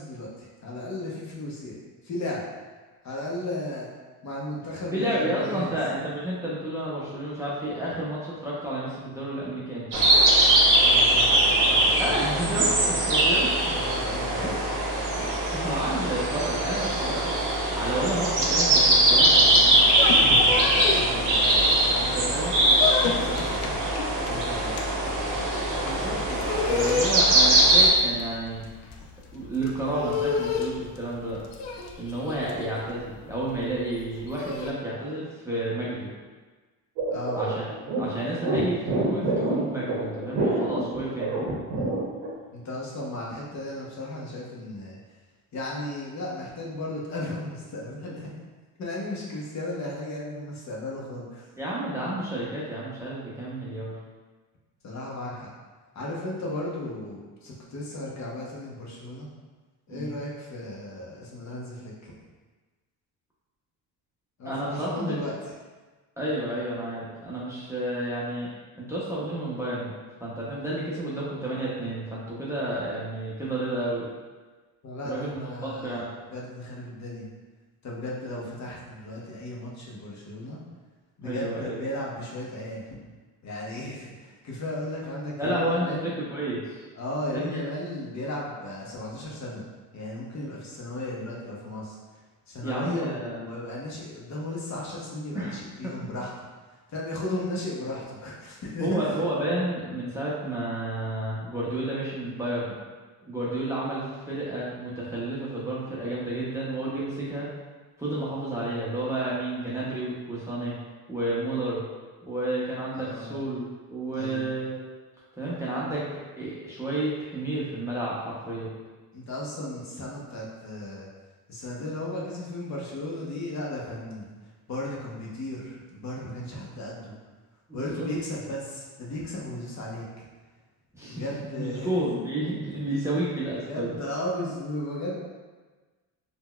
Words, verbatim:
دلوقتي على الاقل في فلوسين في لاعب على الاقل مع المنتخب. في لاعب اصلا. انت انت مش انت بتقول انا برشلونه مش عارف ايه اخر ماتش اتفرجت على ميسي في الدوري الامريكاني؟ يعني لا محتاج برضه تقابل مستقبله يعني مش كريستيانو اللي هيحتاج يقابل مستقبله خالص. يا عم ده عنده شركات يا عم مش عارف بكام مليار. صراحة معاك حق. عارف انت برضه بس كنت لسه هرجع بقى تاني لبرشلونة. ايه رأيك في اسمه ده هانز فليك؟ هو في انا بصراحه برشلونة مش. دلوقتي. ايوه ايوه انا عارف انا مش يعني انتوا اصلا واخدينه من بايرن فانت فاهم ده اللي كسب قدامكم ثمانية اثنين فانتوا كده يعني كده رضا قوي. لا لا راجل مظبطكم يعني. احنا بجد ده خارب الدنيا. انت بجد لو فتحت دلوقتي اي ماتش لبرشلونة ايوه بجد ايوه. بيلعب بشوية عيال يعني ايه كفاية اقول لك عندك لا لا هو يمين انت يامال. فليك كويس. اه يمين فليك يامال بيلعب سبعتاشر سنة يعني ممكن يبقى في الثانوية دلوقتي لو في مصر يا عم. ثانوية و- ويبقى ناشئ قدامه لسه عشر سنين يبقى ناشئ فيهم براحته فاهم ياخدهم ناشئ براحته. هو هو بان من ساعة ما جوارديولا مشي من بايرن. جوارديولا عمل فرقة متخلفة في البايرن فرقة جامدة جدا وهو جه مسكها فضل محافظ عليها اللي هو بقى مين جنابري وساني ومولر وكان عندك اه سول و ايوه فاهم كان عندك إيه شوية حمير في الملعب حرفيا. انت اصلا السنة بتاعت آه، السنتين اللي هو كسب فيهم برشلونة دي لا ده كان بايرن كان بيطير بايرن ما كانش حد قده بايرن بالظبط. بيكسب بس ده بيكسب ويدوس عليك بجد. بيسكور بي- بيساويك بالاسفل. بجد اه بس بجد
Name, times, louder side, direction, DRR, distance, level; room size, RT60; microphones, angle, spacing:
voice 1, 0.0-1.8 2.0-2.4 3.0-3.9 4.2-5.7 10.8-13.0 13.7-14.8 20.3-22.4 22.7-23.9 24.3-24.9 37.1-37.4 42.5-45.0 45.5-48.3 48.8-51.5 54.8-55.5 55.9-59.3 59.9-62.1 64.4-65.5 74.8-76.0 76.3-77.3 77.8-80.6 81.2-82.8 83.4-86.1 86.9-89.7 89.9-92.0 92.5-96.3 96.9-99.2 112.9-113.4 114.1-114.5 119.1-121.1 121.5-124.3 124.7-127.1 127.7-130.2 131.1-132.2 133.6-135.1, left 1 dB, 45° left, -4 dB, 0.8 m, -35 dB
voice 2, 4.9-10.0 12.0-13.5 14.3-14.5 15.1-19.9 21.9-22.5 25.7-28.6 29.3-31.4 32.0-36.1 37.4-37.6 38.0-41.3 51.6-53.9 59.9-60.1 64.4-65.2 66.2-68.5 68.8-69.9 70.2-74.1 75.0-76.1 81.2-81.8 85.4-86.9 87.3-87.6 92.6-93.4 95.3-95.5 95.8-95.9 98.8-102.7 103.2-107.5 108.0-110.7 111.1-111.8 112.2-114.8 115.4-118.7 127.7-128.1 130.9-131.2 131.5-133.9, right 1 dB, 5° right, -8 dB, 0.6 m, -31 dB
sound 1, 9.9-27.9, right 1 dB, 50° right, 0.8 m, -21 dB
sound 2, 19.7-22.1 22.4-34.7, left 5 dB, 80° left, 0.5 m, -30 dB
sound 3, 37.0-42.3, right 2 dB, 85° right, 0.8 m, -27 dB
3.9 x 2.2 x 2.2 m, 1.3 s
cardioid pair, 115°, 40 cm